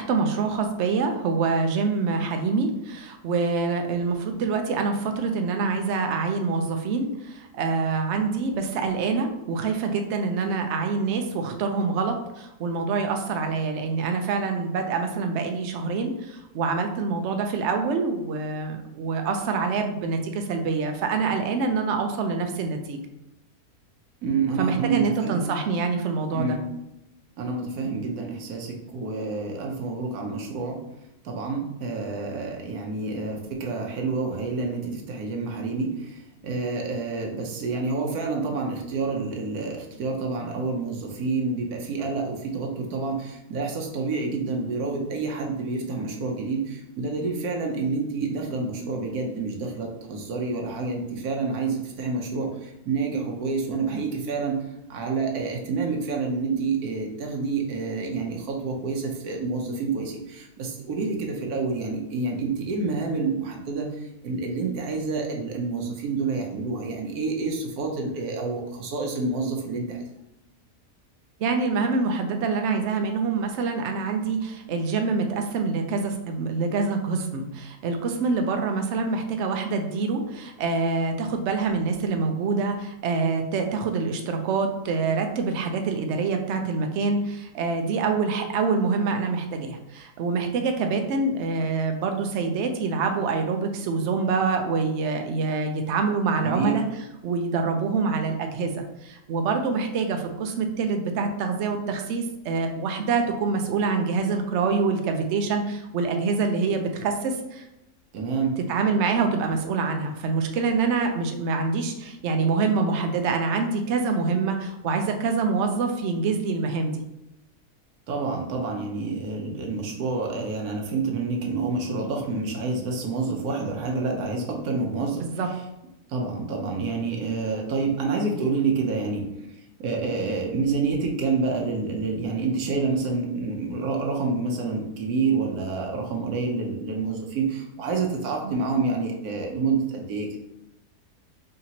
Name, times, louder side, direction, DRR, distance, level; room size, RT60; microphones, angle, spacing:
voice 1, 0.0-23.0 24.6-26.6 71.4-96.8 97.2-107.6 108.7-117.0 125.1-125.5, right 4 dB, 65° right, 5 dB, 0.8 m, -26 dB
voice 2, 24.2-25.4 26.3-26.6 27.4-30.8 31.2-36.2 36.4-54.6 54.9-63.9 64.2-70.0 96.4-96.8 108.1-108.6 118.1-125.2 126.1-129.3 129.8-140.3, right 4 dB, 80° right, 1 dB, 1.3 m, -28 dB
5.0 x 2.9 x 2.8 m, 0.88 s
omnidirectional pair, 1.6 m